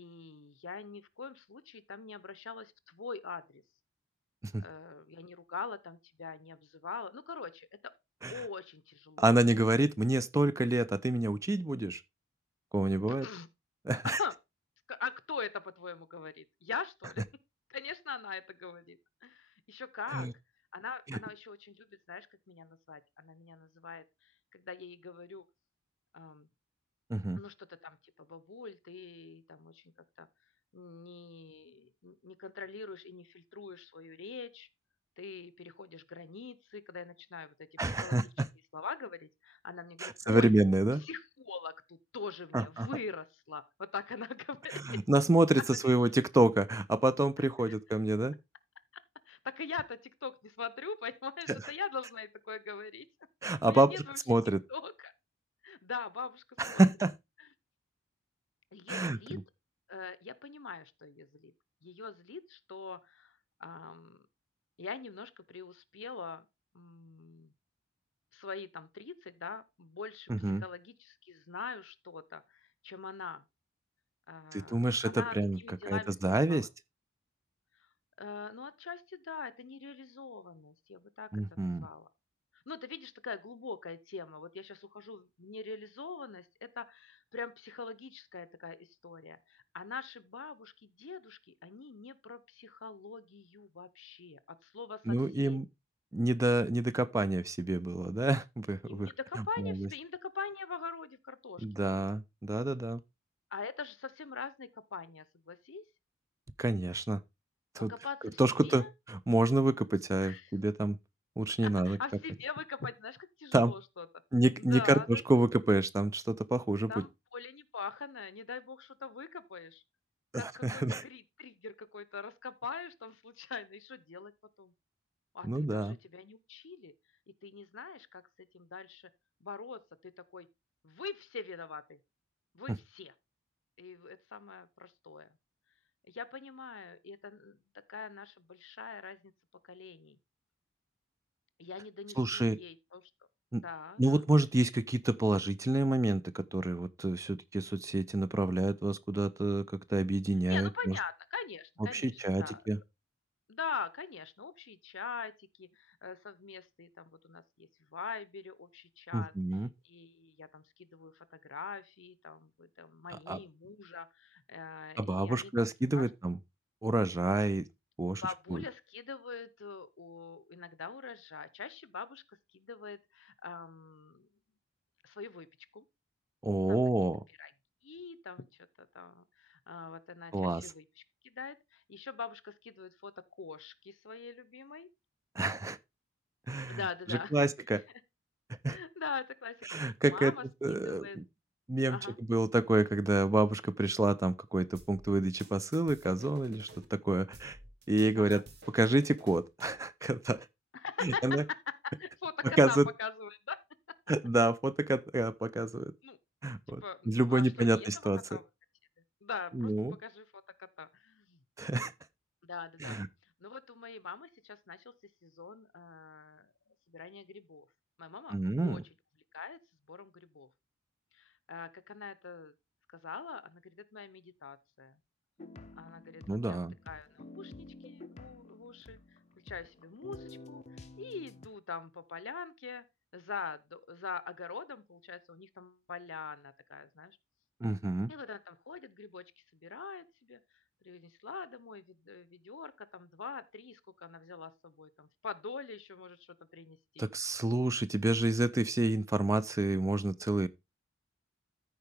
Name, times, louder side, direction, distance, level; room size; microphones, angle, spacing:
voice 1, 0.0-3.6 4.6-7.9 8.3-9.3 13.1-13.5 14.0-14.3 14.9-17.2 17.7-20.3 20.7-24.0 24.5-25.4 26.1-26.5 27.4-27.5 27.8-29.8 30.2-30.3 30.7-34.7 35.2-38.2 38.7-40.5 41.0-45.0 45.8-45.9 47.7-47.8 49.3-53.1 53.6-54.2 54.7-55.1 55.6-56.8 57.4-57.5 58.7-59.4 59.9-61.5 61.8-63.3 63.6-64.2 64.8-66.5 66.7-67.5 68.3-73.5 74.3-76.7 78.2-82.1 82.7-95.6 98.8-102.1 103.5-105.8 107.9-108.9 110.2-110.4 111.6-114.1 114.6-115.4 116.9-119.8 120.3-124.3 124.6-124.7 125.3-126.9 127.4-129.0 129.4-130.5 130.8-132.0 132.5-133.1 133.8-135.3 136.1-137.6 137.9-139.3 139.7-140.2 141.6-143.0 143.6-144.2 150.5-152.8 153.5-159.3 159.8-165.7 165.9-166.1 168.2-172.2 172.5-174.3 175.0-175.5 175.7-175.8 176.6-176.8 177.4-177.5 177.8-178.5 178.8-180.8 181.2-184.9 186.7-187.5 188.7-191.2 191.9-192.2 198.1-198.4 200.7-201.6 201.8-203.6 206.0-206.2 206.7-208.4 209.2-209.7 210.0-210.3 210.6-211.4 212.4-213.0 213.4-214.9 215.2-216.5 216.9-217.7 218.0-218.8 219.3-219.6 219.9-220.5 221.2-222.5 222.9-225.0 225.8-226.6 226.9-227.5 227.8-229.0 229.4-230.6 231.0-232.8 233.1-237.2 238.1-239.2 239.6-240.4 240.8-246.2 246.5-247.1, left 5 dB, 85° left, 0.7 m, -43 dB
voice 2, 9.2-12.0 12.7-13.3 13.9-14.2 20.1-20.3 21.1-21.2 27.1-27.4 37.8-38.5 40.0-41.0 42.5-42.9 44.9-48.3 53.4-53.9 54.3-54.6 56.6-57.1 58.9-59.4 70.3-70.6 74.5-75.6 75.9-76.7 81.3-81.9 95.1-95.7 96.1-99.1 99.6-99.9 101.6-103.0 106.6-107.2 107.8-107.9 108.4-111.0 111.4-112.0 113.5-113.7 114.3-116.9 120.3-121.0 125.5-126.0 132.7-132.8 142.2-142.6 143.5-143.6 144.0-149.6 149.9-150.9 151.9-152.8 159.1-159.7 163.3-163.4 165.0-166.4 166.8-167.7 168.0-168.2 168.5-168.6 176.4-177.2 180.3-180.7 185.4-185.8 186.5-186.8 187.1-187.8 188.6-188.8 189.7-190.3 190.6-191.2 191.7-192.0 192.3-197.6 197.9-198.4 198.7-200.4 201.0-201.4 202.4-202.8 204.1-205.9 206.4-208.2 209.5-210.0 211.6-211.9 212.8-213.1 218.3-218.8 226.3-226.7 237.6-238.1 247.0-250.5, right 2 dB, 15° right, 0.4 m, -29 dB
sound 1, 194.7-196.8 197.3-199.8, right 2 dB, 55° right, 1.5 m, -52 dB
sound 2, 225.4-231.5, left 2 dB, 35° left, 0.5 m, -51 dB
14.0 x 4.8 x 3.5 m
head